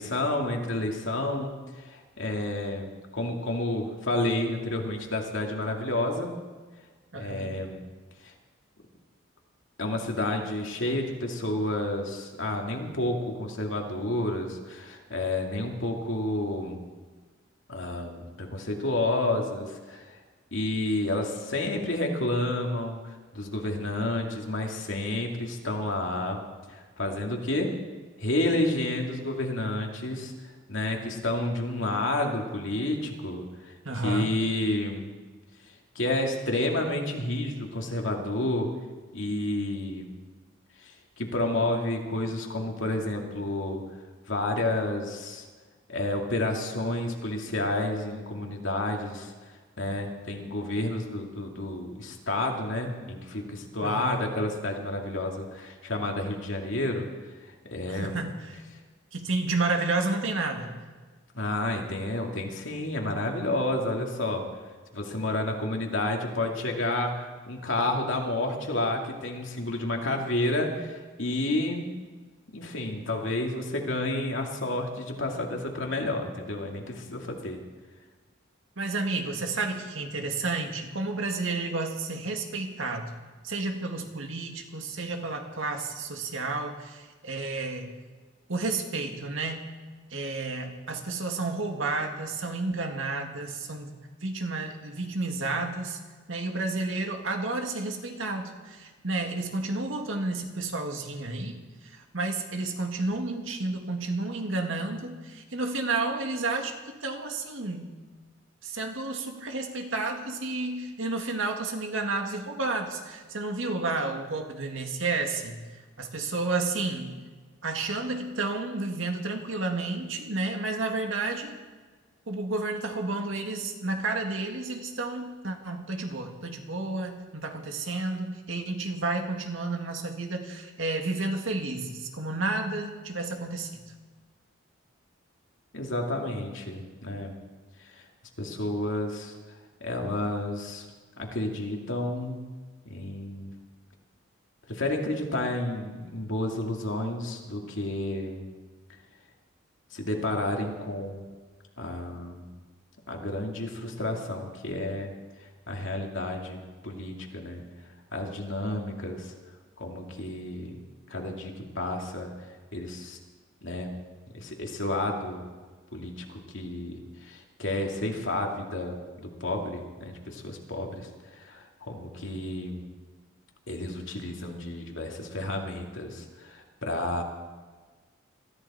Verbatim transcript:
eleição, entre eleição, é, como, como falei anteriormente da cidade maravilhosa, é uma cidade cheia de pessoas, ah, nem um pouco conservadoras, é, nem um pouco ah, preconceituosas, e elas sempre reclamam dos governantes, mas sempre estão lá fazendo o quê? Reelegendo os governantes, né, que estão de um lado político Aham. que, que é extremamente rígido, conservador e que promove coisas como, por exemplo, várias é, operações policiais em comunidades, né? Tem governos do, do, do estado, né, em que fica situada Aham. aquela cidade maravilhosa chamada Rio de Janeiro. Que tem de maravilhosa não tem nada. Ah, e tem, tem sim, é maravilhosa, olha só. Se você morar na comunidade, pode chegar um carro da morte lá que tem um símbolo de uma caveira e, enfim, talvez você ganhe a sorte de passar dessa para melhor, entendeu? Aí nem precisa fazer. Mas, amigo, você sabe o que é interessante? Como o brasileiro ele gosta de ser respeitado, seja pelos políticos, seja pela classe social. É, o respeito, né? É, as pessoas são roubadas, são enganadas, são vitima, vitimizadas, né? E o brasileiro adora ser respeitado, né? Eles continuam voltando nesse pessoalzinho aí, mas eles continuam mentindo, continuam enganando, e no final eles acham que estão assim sendo super respeitados e, e no final estão sendo enganados e roubados. Você não viu lá o golpe do I N S S? As pessoas assim achando que estão vivendo tranquilamente, né? Mas na verdade o governo está roubando eles na cara deles e eles estão, não, não, tô de boa, tô de boa, não está acontecendo, e a gente vai continuando na nossa vida é, vivendo felizes, como nada tivesse acontecido. Exatamente, né? As pessoas, elas acreditam em... preferem acreditar em, em boas ilusões do que se depararem com a, a grande frustração que é a realidade política, né? As dinâmicas, como que cada dia que passa, eles, né? esse, esse lado político que quer ceifar a vida do pobre, né, de pessoas pobres, como que eles utilizam de diversas ferramentas para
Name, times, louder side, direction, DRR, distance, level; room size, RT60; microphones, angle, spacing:
voice 1, 0.0-1.5 1.9-6.3 7.2-7.8 8.2-8.3 9.8-16.8 17.7-20.2 20.5-23.0 23.3-26.4 26.7-27.7 28.2-30.3 30.7-33.7 34.0-35.1 35.9-38.7 39.1-40.1 40.8-43.8 44.3-45.5 45.9-49.3 49.8-57.1 57.4-58.2 61.3-64.4 64.9-71.9 72.5-77.6 135.7-137.3 138.4-139.4 139.8-140.8 141.2-142.4 142.9-143.5 144.7-148.5 149.9-151.2 151.8-152.5 153.1-155.2 155.7-156.6 156.8-157.6 158.1-159.3 159.8-160.8 161.1-162.3 162.7-163.2 163.6-163.9 164.3-165.4 165.9-172.8 173.7-177.2, left 1 dB, 75° left, 1 dB, 2.4 m, -30 dB
voice 2, 7.1-7.6 33.8-34.4 53.8-54.3 57.9-58.6 59.1-60.7 78.8-83.1 83.4-87.9 88.5-89.7 90.1-96.0 96.3-101.6 101.8-107.9 108.6-115.6 116.0-117.2 117.6-121.5 122.3-133.8, right 3 dB, 80° right, 3 dB, 2.1 m, -31 dB
21.5 x 14.0 x 4.3 m, 1.4 s
head